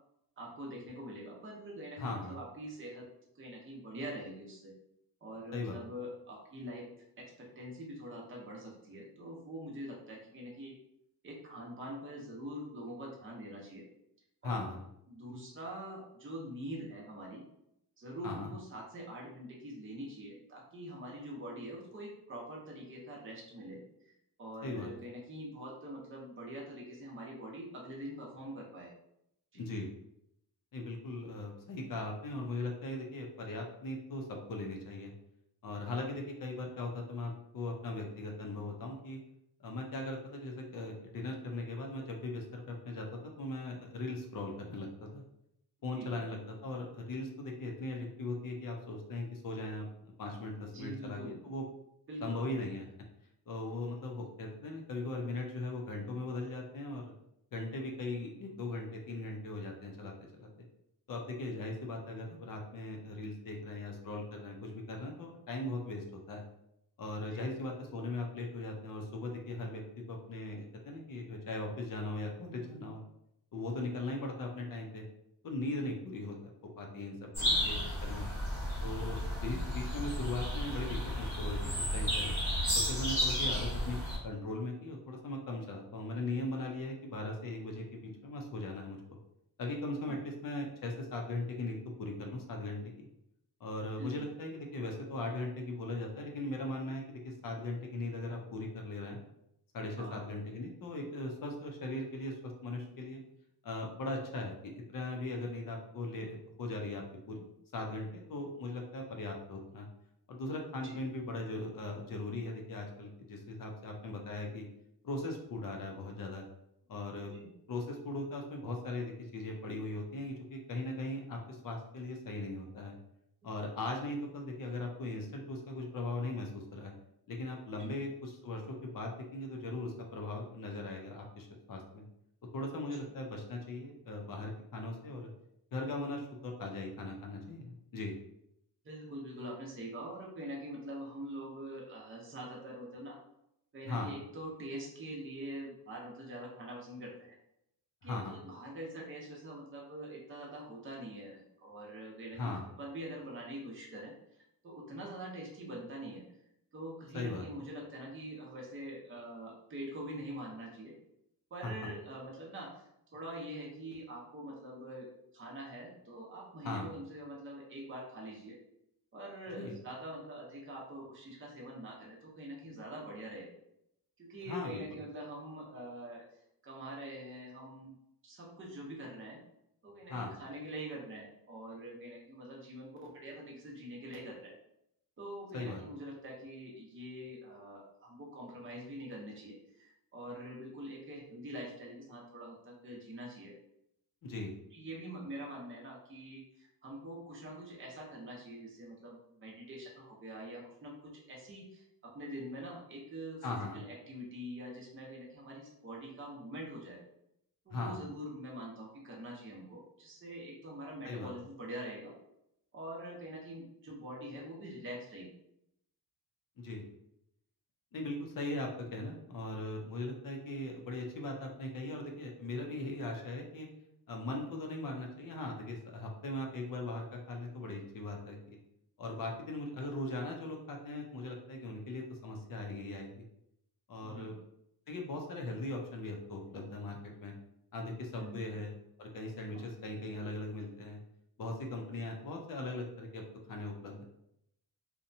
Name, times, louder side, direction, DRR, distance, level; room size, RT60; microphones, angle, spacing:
voice 1, 0.4-3.1 3.3-4.7 5.2-6.9 7.2-10.7 11.2-13.8 14.4-14.6 15.1-17.4 18.0-24.1 24.4-28.9 29.5-29.6 46.0-46.2 50.7-51.4 52.1-52.4 67.3-67.5 90.1-90.2 94.0-94.3 100.0-100.2 110.8-111.0 117.3-117.5 123.4-123.5 127.8-128.0 138.8-143.2 143.7-147.4 148.0-154.1 154.6-156.2 156.7-160.9 161.5-165.1 165.3-168.6 169.1-173.5 174.2-176.2 176.6-177.9 178.2-179.4 179.8-184.5 185.2-193.5 194.7-207.0 207.7-212.1 212.7-215.3 234.0-234.3 238.1-238.6 239.5-239.7, right 1 dB, 30° right, -2 dB, 0.7 m, -45 dB
voice 2, 2.0-2.4 5.5-5.8 14.4-14.8 18.2-18.5 24.6-24.9 29.5-29.9 30.7-35.1 35.6-39.2 39.6-45.2 45.8-51.6 52.2-52.9 53.5-57.1 57.5-60.5 61.1-66.4 67.0-69.8 70.1-73.0 73.5-75.0 75.4-76.5 76.8-78.2 78.8-82.3 82.7-84.0 84.2-89.0 89.6-93.1 93.6-99.2 99.7-103.2 103.6-104.5 104.9-107.5 107.7-109.9 110.3-114.7 115.0-116.4 116.9-117.3 117.7-122.9 123.4-126.9 127.3-132.0 132.5-135.3 135.7-138.2 143.9-144.1 148.0-148.4 152.4-152.6 157.1-157.4 161.6-161.7 166.6-166.9 169.5-169.7 174.5-174.8 180.1-180.3 185.5-185.8 194.2-194.5 203.4-203.8 207.7-208.0 211.0-211.3 216.6-216.8 217.9-223.7 224.1-228.6 229.0-233.2 233.9-234.4 234.9-237.3 237.7-238.7 239.0-241.0 241.4-243.2 243.5-244.0, left 2 dB, 55° left, 2 dB, 0.6 m, -39 dB
sound 1, 77.3-84.2, equal, 5° left, 1.0 m, -33 dB
2.8 x 2.2 x 2.6 m, 0.78 s
wide cardioid pair, 145°, 40 cm